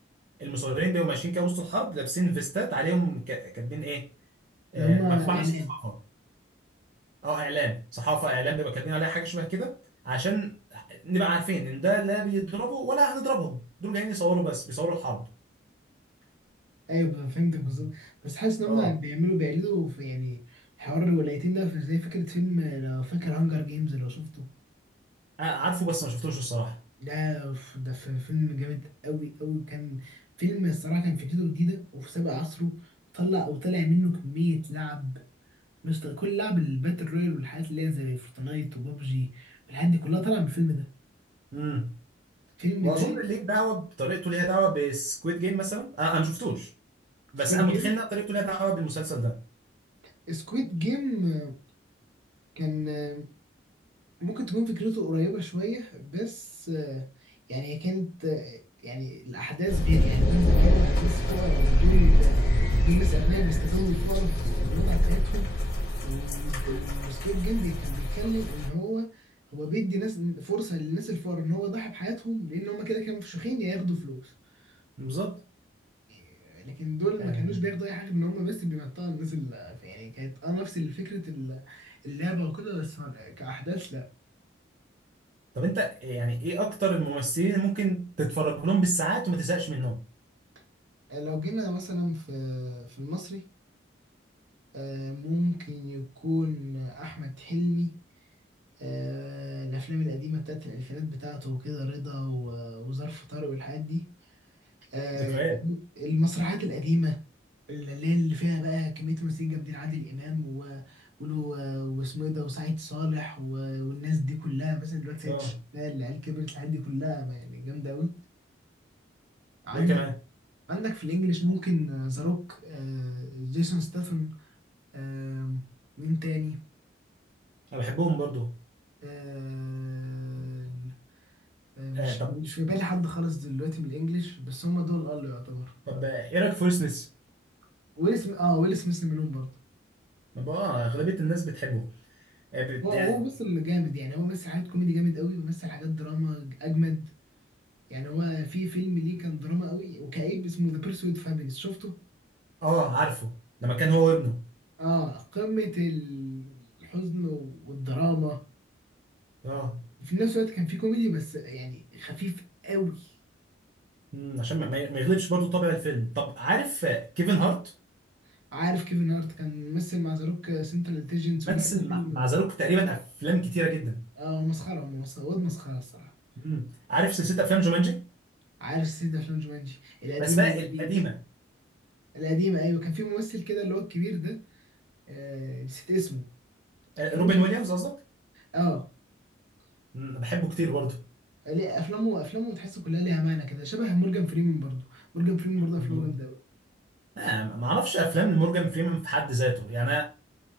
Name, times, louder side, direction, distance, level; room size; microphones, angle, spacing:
voice 1, 0.4-4.1 4.7-5.5 5.8-5.9 7.2-9.8 10.0-15.2 18.7-18.9 25.4-26.7 41.5-41.9 42.8-46.7 47.3-49.4 75.0-75.4 77.2-77.3 85.6-90.0 105.2-105.6 115.3-115.5 119.7-120.1 127.7-128.5 131.9-132.4 135.9-137.0 140.3-141.9 142.5-143.1 152.6-153.3 153.6-154.4 159.4-159.8 164.1-167.6 171.5-174.0 176.4-178.0 180.2-181.2 187.0-188.0 189.9-191.0 195.8-196.2 197.2-200.0, right 2 dB, 45° right, 0.4 m, -27 dB
voice 2, 4.8-5.7 16.9-20.4 20.8-24.5 27.0-32.7 33.1-35.2 35.8-40.8 42.6-43.1 47.5-47.9 50.3-51.5 52.6-53.3 54.2-57.1 57.5-65.6 66.0-69.1 69.5-74.2 76.1-84.1 91.1-93.4 94.7-97.9 98.8-104.0 104.9-107.2 107.7-118.2 119.6-120.1 120.7-124.3 124.9-125.6 126.0-126.6 129.0-130.9 131.8-135.7 138.0-139.5 142.8-147.1 147.9-151.9 154.8-158.4 160.0-163.0 168.5-172.3 174.2-176.1 178.6-180.9 182.1-184.4 185.1-186.2 187.1-187.3 188.5-188.9 191.4-196.4, equal, 80° right, 0.9 m, -30 dB
sound 1, 59.7-68.7, left 1 dB, 55° left, 0.6 m, -23 dB
3.0 x 2.1 x 2.8 m
head